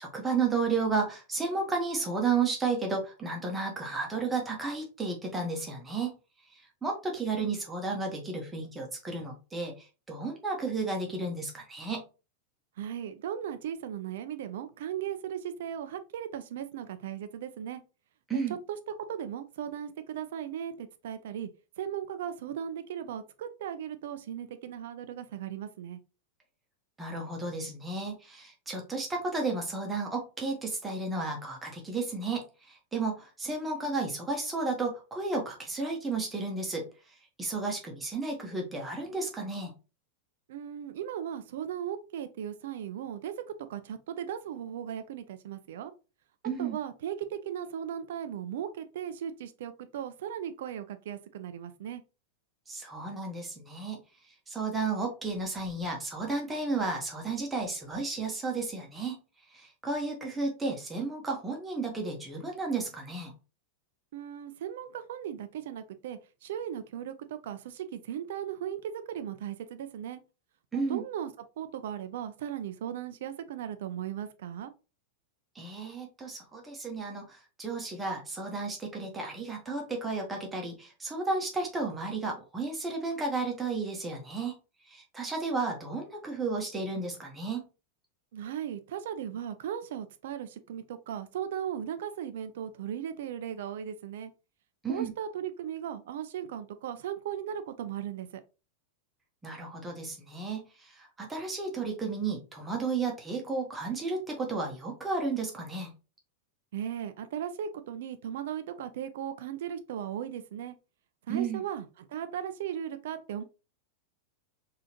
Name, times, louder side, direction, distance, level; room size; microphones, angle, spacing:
voice 1, 0.0-6.2 6.5-12.0 18.3-18.5 27.0-36.9 37.4-39.7 46.4-46.8 52.7-54.0 54.5-59.2 59.5-63.3 70.7-71.0 75.5-84.6 84.9-87.6 94.8-95.1 99.4-105.9 111.3-111.6, right 4 dB, 15° right, 1.1 m, -33 dB
voice 2, 12.8-17.8 18.3-18.4 18.7-18.8 19.1-21.5 21.8-26.0 40.5-43.4 43.7-45.9 46.6-52.0 64.1-70.2 70.7-71.3 71.6-74.7 88.3-94.3 94.9-98.4 106.7-110.8 111.3-113.4, right 9 dB, 55° right, 0.5 m, -37 dB
4.0 x 2.8 x 2.8 m
figure-of-eight pair, 90°, 0 cm